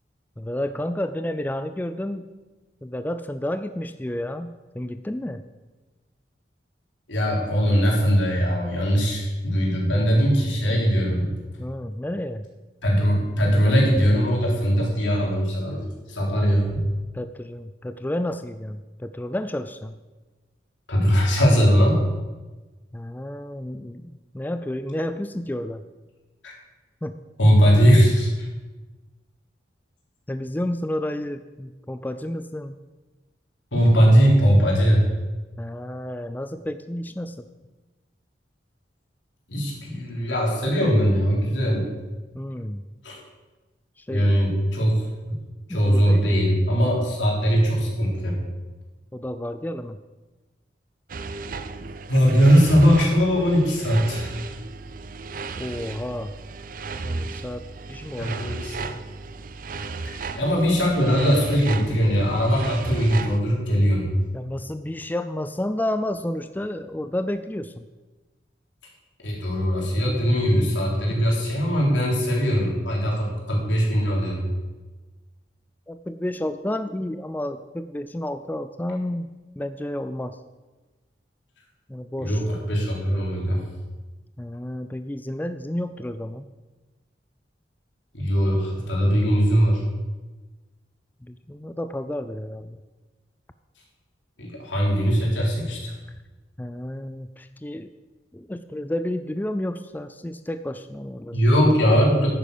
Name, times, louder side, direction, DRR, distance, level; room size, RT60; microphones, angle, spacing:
voice 1, 0.4-2.3 2.8-5.4 11.6-12.5 17.1-20.0 22.9-25.8 27.0-27.2 30.3-32.8 35.6-37.5 42.3-42.8 44.0-44.4 45.7-46.4 49.1-50.0 55.6-56.3 57.0-58.4 64.3-67.9 70.3-70.5 75.9-79.3 79.6-80.4 81.9-82.4 84.4-86.5 91.2-92.8 96.6-97.9 98.3-101.4, left 1 dB, 10° left, 10 dB, 0.4 m, -31 dB
voice 2, 7.1-11.3 12.8-16.8 20.9-22.0 26.4-26.5 27.4-28.3 33.7-35.1 39.5-41.9 43.0-43.2 44.1-45.0 45.3-45.4 45.7-48.4 52.1-54.4 58.2-58.9 60.0-64.1 69.2-74.5 82.2-83.6 88.1-89.8 94.4-95.9 101.3-102.3, equal, 90° left, -2 dB, 3.8 m, -20 dB
Waschmaschine-Rhytmus, 51.1-63.4, right 4 dB, 50° right, 0.6 m, -34 dB
10.5 x 8.9 x 6.7 m, 1.2 s
head